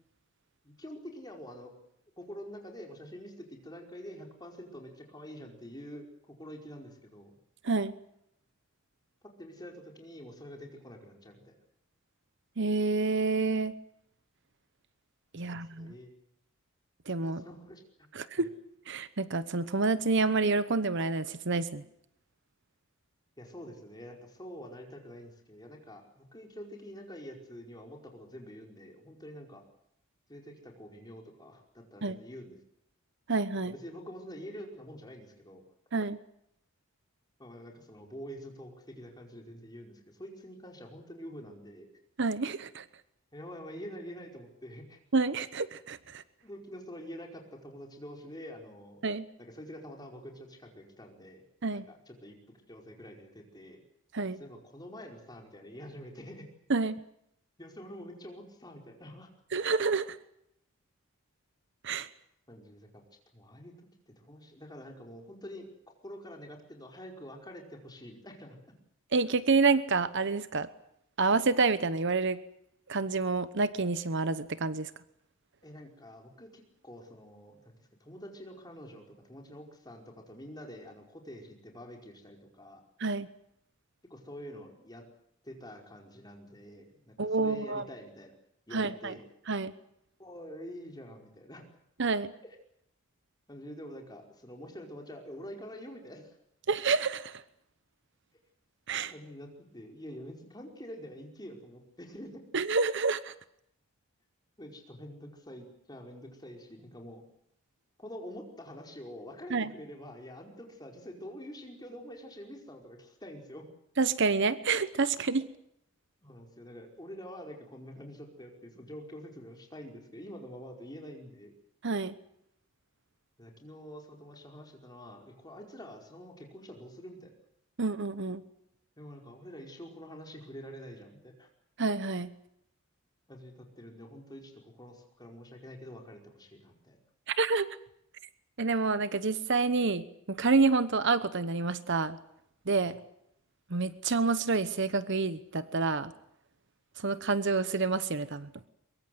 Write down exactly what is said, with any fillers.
基本的にはもうあの心の中でもう写真見せてって言った段階で ひゃくパーセント めっちゃ可愛いじゃんっていう心意気なんですけど、はい。パッて見せられた時にもうそれが出てこなくなっちゃうみたいな。へえ。いやそうですね。ー、でも、その話はい。なんかその友達にあんまり喜んでもらえないの切ないですね。いや、そうですね。なんかそうはなりたくないんですけど、いや、なんか僕基本的に仲いいやつには思ったこと全部言うんで、本当になんか連れてきた子微妙とかだったら全然はい。言うんです。はい、はまあ、別い。に僕もそんな言えるようなもんじゃないんですけど、はい。まあ、なんかそのボーイズトーク的な感じで全然言うんですけど、そいつに関しては本当にウブなんで、はい。やばいやばい言えない言えないと思って、はい。昨日その言えなかった友達同士で、あの、はい。なんかそいつがたまたま僕ん家の近く来たんで、はい。なんかちょっと一服調整ぐらいで出て、はい。そういえばこの前のさ、みたいな言い始めて、はい。いや、それ俺もめっちゃ思ってた、みたいな感じで、だからちょっともうああいう時ってどうし、だからなんかもう本当に心から願ってるのは早く別れてほしい、みたいな。え、逆になんか、あれですか？合わせたいみたいな言われる感じも、なきにしもあらずって感じですか？え、なんか僕結構その、なんていうんですか、友達の彼女とか友達の奥さんとかとみんなであのコテージ行ってバーベキューしたりとか、はい。結構そういうのやってた感じなんで、なんかそれやりおー。たいみたいな言わはい、はい、れて、はい。おい、いいじゃんみたいなはい。感じで、でもなんか、そのもう一人の友達は、え、俺は行かないよみたいな感じになってて、いやいや、別に関係ないんだから行けよと思ってでちょっとめんどくさい、じゃあめんどくさいし、なんかもう、この思った話を分かれてくれはい。れば、いや、あの時さ、実際どういう心境でお前写真見せたのとか聞きたいんですよ。確かにね。確かに。そうなんですよ。だから、俺らはなんかこんな感じだったよっていう、その状況説明をしたいんですけど、今のままだと言えないんで、はい。昨日その友達と話してたのは、え、これあいつらそのまま結婚したらどうするみたいな。うんうんうん。でもなんか、俺ら一生この話触れられないじゃん、みたいなはいはい。感じに立ってるんで、本当にちょっと心の底から申し訳ないけど、別れてほしいな、みたいな。え、でもなんか実際に、仮に本当会うことになりました。で、めっちゃ面白い性格いいだったら、その感情薄れますよね、多分。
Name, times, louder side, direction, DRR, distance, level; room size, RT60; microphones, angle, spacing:
voice 1, 0.6-1.7 2.2-6.1 6.4-7.3 9.4-11.6 15.4-16.2 17.2-17.8 18.3-18.5 23.4-29.6 30.3-32.6 33.7-35.6 37.4-41.9 43.3-45.0 46.4-49.0 49.4-51.4 51.7-52.4 52.7-53.8 54.4-56.5 57.6-59.3 62.5-63.0 63.3-63.7 64.2-65.7 66.0-68.7 75.6-77.7 78.0-82.8 84.1-85.0 85.4-88.3 88.7-89.3 90.2-91.6 93.5-96.3 99.1-102.4 104.6-107.2 108.0-113.7 116.2-121.5 123.4-127.3 129.0-131.5 133.3-137.0 142.8-142.9, equal, 20° left, 1 dB, 5.1 m, -46 dB
voice 2, 12.6-13.7 15.3-15.9 17.1-17.4 18.1-18.5 18.9-21.8 32.0-32.2 33.3-33.7 35.9-36.2 42.2-42.8 45.1-46.2 49.0-49.3 51.6-51.8 54.1-54.4 56.7-57.0 59.5-60.2 61.8-62.1 69.1-70.7 71.2-72.4 72.9-74.9 83.0-83.3 87.2-87.8 88.7-89.2 89.5-89.7 92.0-92.3 96.7-97.4 98.9-99.1 102.5-103.3 109.5-109.7 114.0-115.5 121.8-122.1 127.8-128.4 131.8-132.3 137.3-137.7 138.6-142.2 142.7-143.0 143.7-146.1 147.0-148.5, right 4 dB, 55° right, 14 dB, 1.0 m, -28 dB
23.5 x 22.5 x 7.9 m, 0.76 s
head